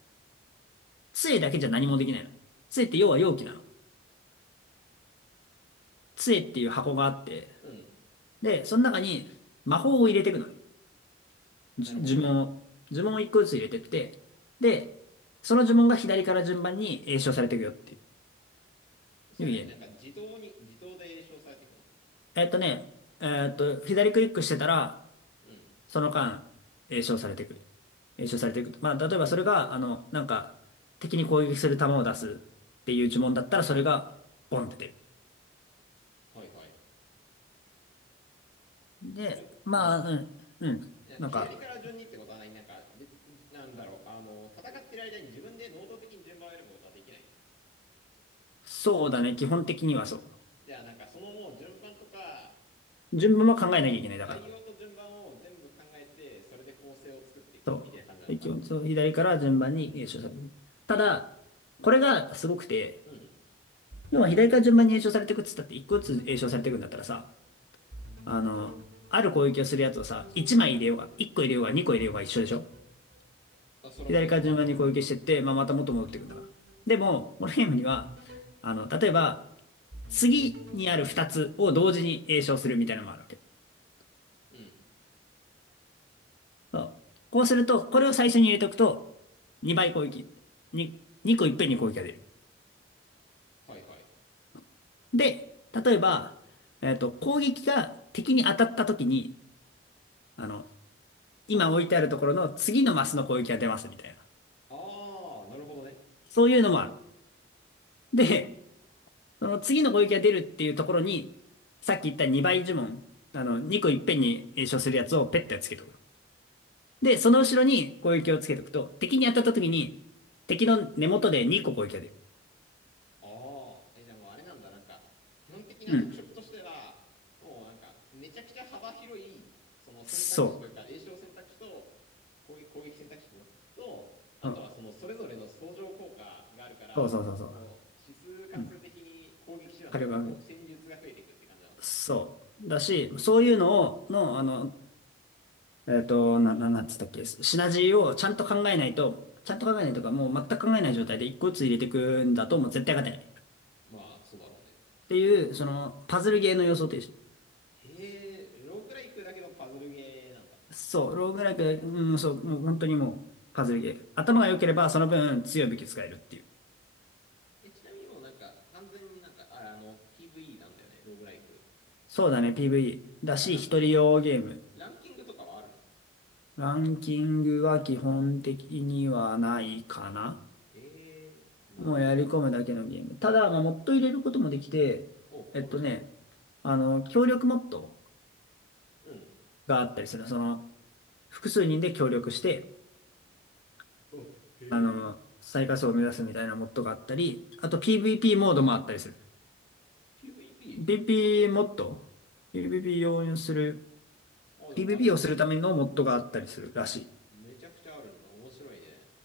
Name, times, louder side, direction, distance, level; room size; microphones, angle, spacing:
voice 1, 1.2-2.3 2.7-3.6 6.2-7.5 8.4-9.3 9.7-10.5 11.8-12.5 12.9-14.1 14.6-14.8 15.4-17.7 19.4-19.7 22.4-22.8 23.2-25.0 25.9-26.4 26.9-27.5 28.2-30.5 31.0-32.4 32.9-34.0 34.5-34.9 39.0-39.4 39.7-40.2 40.6-40.8 41.2-41.5 48.7-50.2 53.1-54.3 57.7-57.9 58.3-60.5 60.9-61.2 61.8-62.9 64.1-67.2 68.3-68.8 69.1-72.6 74.1-76.4 76.9-78.1 78.6-79.4 80.1-83.2 86.7-86.9 87.3-89.0 89.6-90.3 90.7-90.9 91.2-92.2 95.1-95.4 95.7-96.3 96.8-99.3 100.4-100.6 101.5-104.1 106.4-106.9 108.1-108.5 109.4-111.3 111.8-113.0 113.3-115.9 117.0-120.0 120.5-122.1 125.9-126.1 130.1-130.5 134.4-134.6 137.0-137.5 138.6-138.7 139.9-140.3 141.8-142.3 142.6-144.7 145.9-149.2 149.5-153.2 155.1-157.1 160.8-163.2 163.5-166.4 172.1-173.0 173.2-174.6 176.6-180.4 181.8-185.0 185.5-186.0 186.6-187.9 189.7-190.6 191.3-192.6 194.7-195.1 195.5-199.1 200.8-202.0 202.5-203.8 204.8-207.1, left 3 dB, 70° left, 0.8 m, -26 dB
voice 2, 11.8-12.3 19.3-21.8 25.4-25.7 36.3-36.7 39.4-39.5 39.7-40.0 41.1-47.3 50.6-52.5 54.2-58.4 63.1-63.3 73.8-74.5 84.5-84.7 93.6-94.0 104.7-106.0 123.2-125.0 125.5-126.9 127.4-129.5 129.8-131.9 132.4-133.5 133.8-134.1 134.4-137.1 137.5-141.8 148.4-148.6 153.8-155.1 157.7-160.6 167.8-171.6 173.3-173.6 174.7-175.8 180.7-182.4 185.3-185.9 189.0-189.3 194.1-195.1 200.2-200.8 204.6-205.3 206.0-206.1 207.3-209.0, left 1 dB, 35° left, 3.6 m, -47 dB
sound 1, 63.9-65.5 65.9-67.5 67.9-71.6 72.0-73.6 74.0-77.4 77.9-79.5 79.9-81.9, equal, 80° right, 3.8 m, -49 dB
21.0 x 8.9 x 6.0 m
head